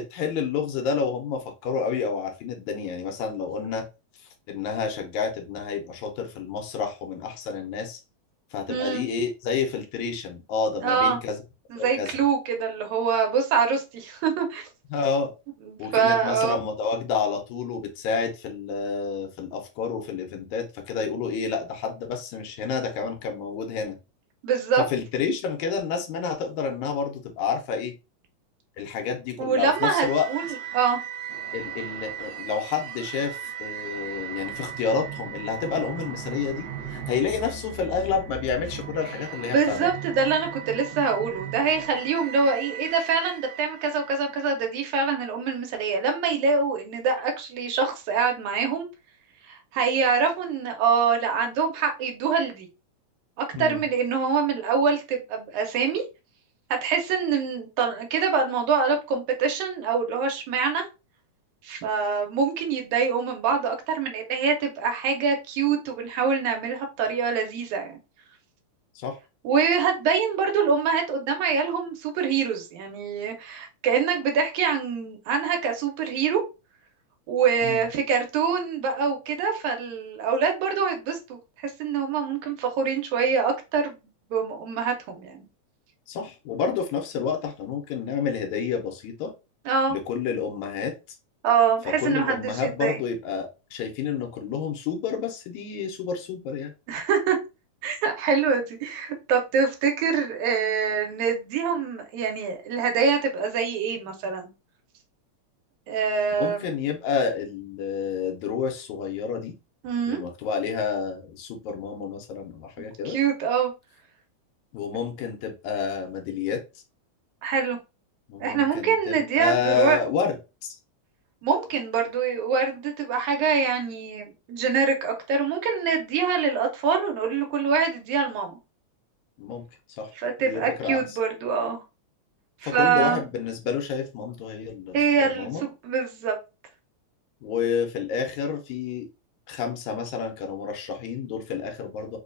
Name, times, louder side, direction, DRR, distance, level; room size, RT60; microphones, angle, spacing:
voice 1, 0.0-3.9 4.5-8.0 8.5-11.4 11.8-12.2 14.9-15.3 15.8-24.0 24.8-27.9 28.8-30.3 31.5-39.9 53.6-53.8 69.0-69.2 77.6-77.8 86.1-89.3 89.9-90.9 91.9-96.7 106.4-109.5 110.1-113.2 114.7-116.6 118.3-120.4 129.4-129.6 130.0-130.1 130.4-131.2 132.6-135.6 137.4-139.1 139.5-142.2, left 6 dB, 85° left, 4 dB, 2.0 m, -29 dB
voice 2, 8.7-9.0 10.8-11.2 11.7-14.7 15.6-16.6 24.4-24.9 29.4-31.0 39.5-48.9 49.5-52.7 53.4-56.0 56.7-60.9 61.6-68.0 69.4-76.4 77.3-84.0 84.3-85.5 89.7-90.0 91.4-93.0 96.9-97.4 97.8-104.5 105.9-106.7 109.8-110.2 113.1-113.7 117.4-117.8 118.4-120.0 121.4-128.6 130.2-131.8 132.6-133.3 134.9-136.4, right 6 dB, 85° right, 4 dB, 2.2 m, -25 dB
sound 1, 29.6-44.7, right 8 dB, 70° right, 1.7 m, -37 dB
4.8 x 2.2 x 2.5 m, 0.28 s
omnidirectional pair, 3.3 m